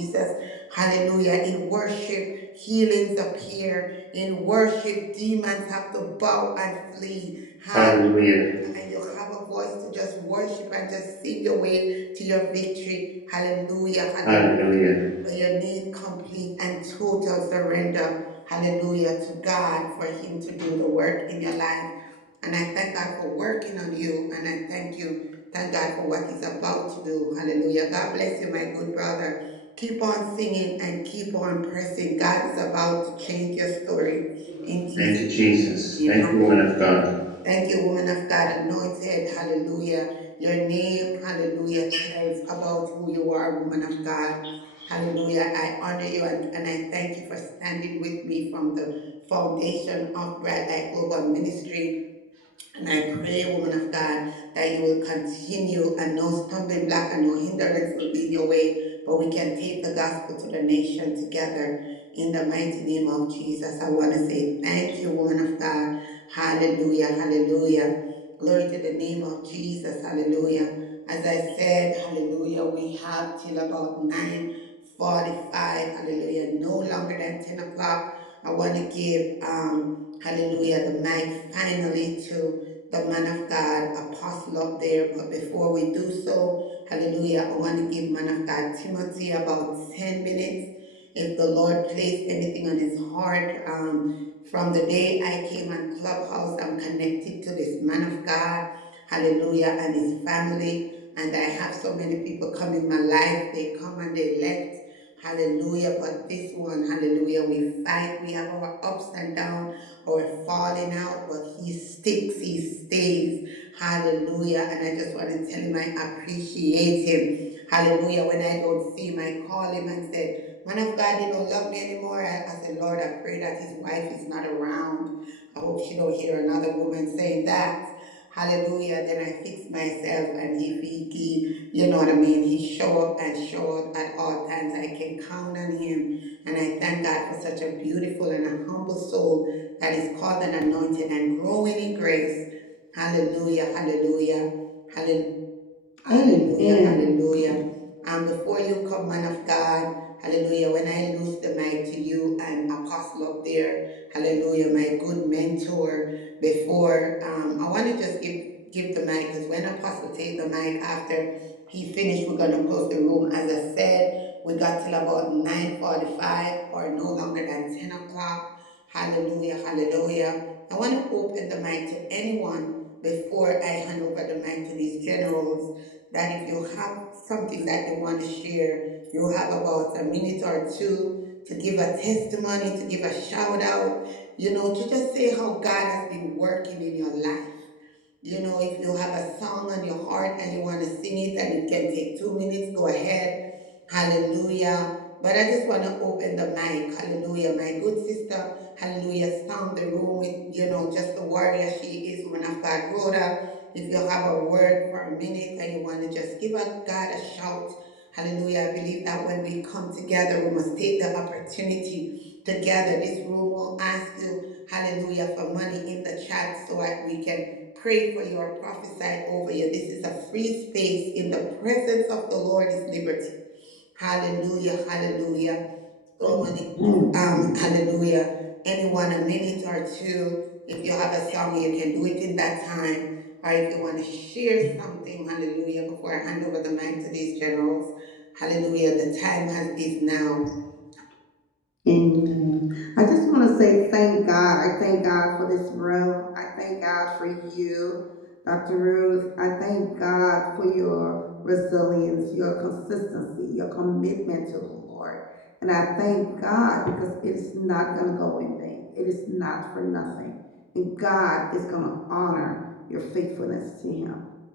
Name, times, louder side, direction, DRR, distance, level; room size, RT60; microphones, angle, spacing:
voice 1, 0.0-7.3 7.6-7.9 8.7-13.0 13.3-14.4 15.2-18.1 18.5-22.1 22.4-25.2 25.5-29.3 29.8-34.2 34.6-35.1 36.0-36.3 37.4-44.4 44.9-48.9 49.3-51.9 52.7-61.7 62.1-67.9 68.4-70.7 71.1-74.7 75.0-78.0 78.4-79.8 80.2-82.5 82.9-86.5 86.9-90.5 91.1-94.0 94.5-98.6 99.1-100.8 101.1-104.6 105.2-117.2 117.5-120.3 120.6-127.7 128.0-142.3 142.9-144.5 144.9-145.3 146.0-147.6 148.0-149.9 150.2-161.3 161.7-168.4 168.9-170.4 170.7-172.7 173.0-175.6 176.1-177.0 177.3-178.8 179.1-181.1 181.5-187.4 188.2-193.4 193.9-194.9 195.2-198.5 198.8-203.3 203.7-207.6 208.1-212.0 212.5-214.4 214.7-217.5 217.8-223.2 223.7-225.6 226.2-226.6 227.1-228.3 228.6-230.3 230.7-233.0 233.4-240.4, right 1 dB, 70° right, 2 dB, 0.6 m, -25 dB
voice 2, 7.7-8.5 14.2-15.0 20.6-20.7 33.9-34.0 34.5-34.6 35.0-37.0 41.9-42.0, right 1 dB, 20° right, -6 dB, 1.2 m, -19 dB
voice 3, 146.1-147.2 147.5-147.6 226.2-226.3 226.8-227.7 234.6-234.7 241.8-248.0 248.4-251.1 251.4-255.2 255.6-260.3 260.7-262.6 262.9-264.2, left 2 dB, 65° left, 0 dB, 0.5 m, -23 dB
3.8 x 2.9 x 3.0 m, 1.2 s
head